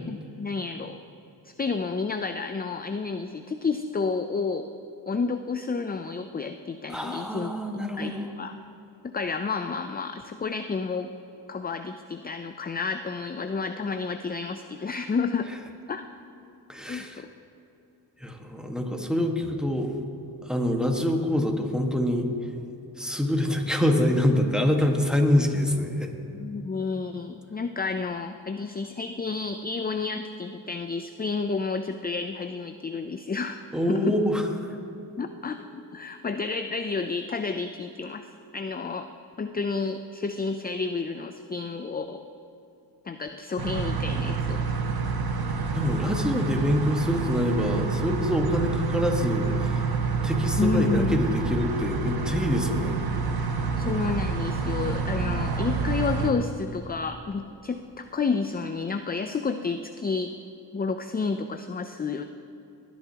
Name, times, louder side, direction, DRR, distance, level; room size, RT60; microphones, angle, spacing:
voice 1, 0.1-1.0 1.4-4.7 5.1-8.5 9.0-11.1 11.5-15.5 15.9-16.0 16.9-17.3 26.4-33.6 33.9-34.1 35.2-38.3 38.5-39.1 39.4-42.2 43.1-44.6 50.6-51.2 53.8-60.3 60.7-62.2, left 4 dB, 20° left, 8 dB, 0.4 m, -30 dB
voice 2, 6.9-8.3 16.7-17.2 18.2-19.9 20.4-22.3 23.0-26.1 33.7-34.8 45.7-49.9 50.2-53.0, left 1 dB, ahead, 2 dB, 1.4 m, -25 dB
sound 1, 43.6-56.3, right 4 dB, 55° right, 1.1 m, -28 dB
19.0 x 10.5 x 2.9 m, 3.0 s
cardioid pair, 65°, 43 cm